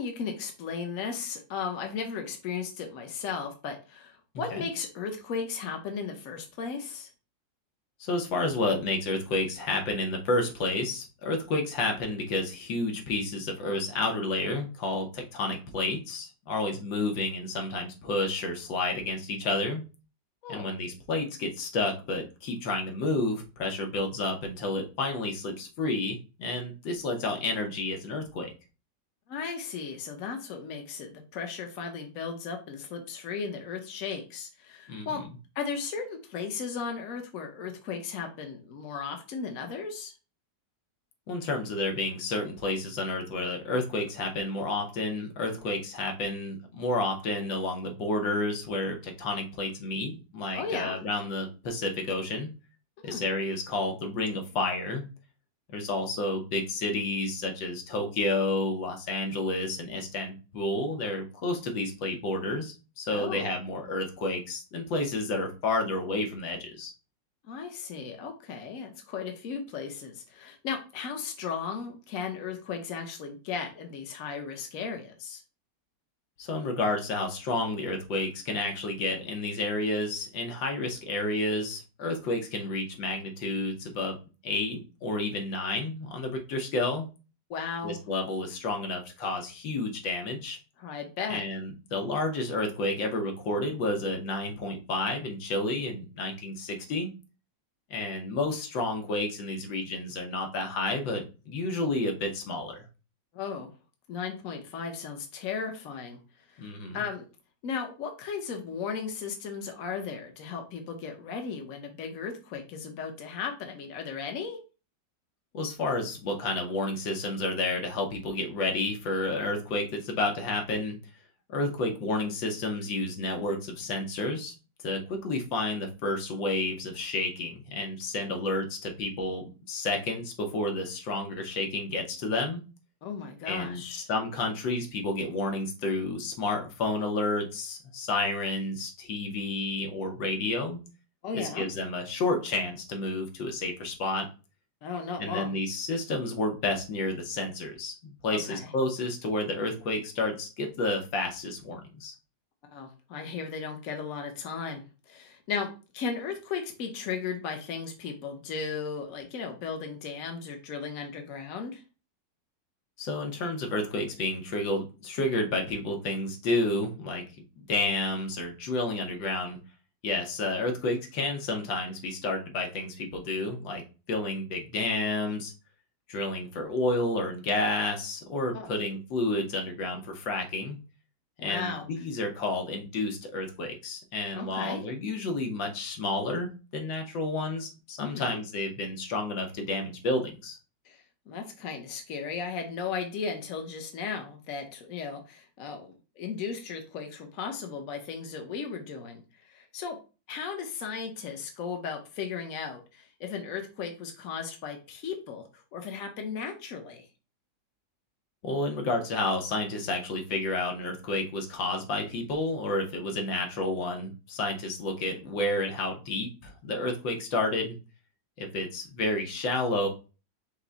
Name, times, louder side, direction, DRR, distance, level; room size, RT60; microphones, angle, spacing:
voice 1, 0.0-7.1 20.4-20.7 29.3-35.2 35.5-40.1 50.5-51.0 53.0-53.2 63.1-63.5 67.4-75.4 87.5-88.0 90.8-91.4 103.3-103.7 104.1-106.2 106.5-106.6 106.9-107.3 107.6-114.6 133.0-134.0 141.2-141.7 144.8-145.6 148.3-148.7 152.7-161.8 178.5-178.7 181.4-181.9 184.3-184.8 188.0-188.4 190.9-200.0 200.3-205.4 205.7-207.1, left 6 dB, 55° left, 4 dB, 1.1 m, -36 dB
voice 2, 8.0-19.8 20.5-28.5 34.9-35.2 41.3-52.5 53.0-55.0 55.7-66.9 76.4-84.2 84.4-87.1 87.8-90.6 91.3-97.1 97.9-102.8 106.6-107.0 115.5-121.0 121.5-124.5 124.8-132.6 133.4-140.8 141.3-144.3 145.2-152.1 163.0-167.2 167.7-169.6 170.0-173.8 174.1-175.5 176.1-180.8 181.4-190.6 208.4-217.8 218.4-219.9, left 2 dB, 90° left, 4 dB, 1.7 m, -30 dB
5.9 x 2.2 x 3.9 m, 0.32 s
omnidirectional pair, 2.0 m